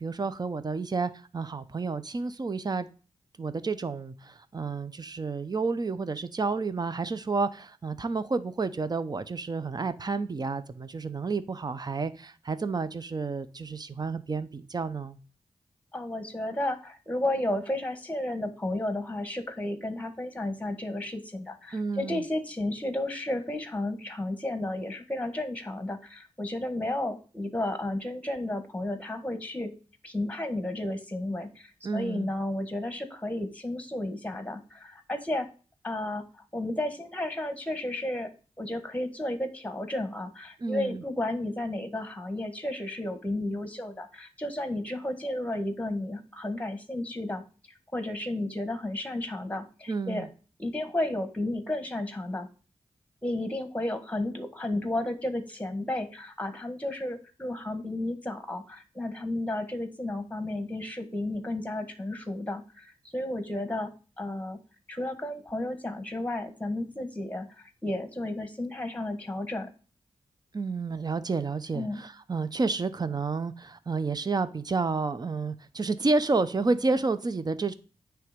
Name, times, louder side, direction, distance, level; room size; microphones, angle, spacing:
voice 1, 0.0-2.9 3.4-15.2 21.7-22.2 31.8-32.3 40.6-41.0 49.9-50.3 70.5-77.7, right 4 dB, 40° right, 0.7 m, -30 dB
voice 2, 15.9-29.7 30.0-35.5 35.8-38.3 38.6-47.4 47.7-50.3 50.6-52.5 53.2-63.9 64.2-64.6 64.9-69.7 71.7-72.0, left 1 dB, 15° left, 1.6 m, -33 dB
9.1 x 3.5 x 5.2 m
cardioid pair, 55°, 11 cm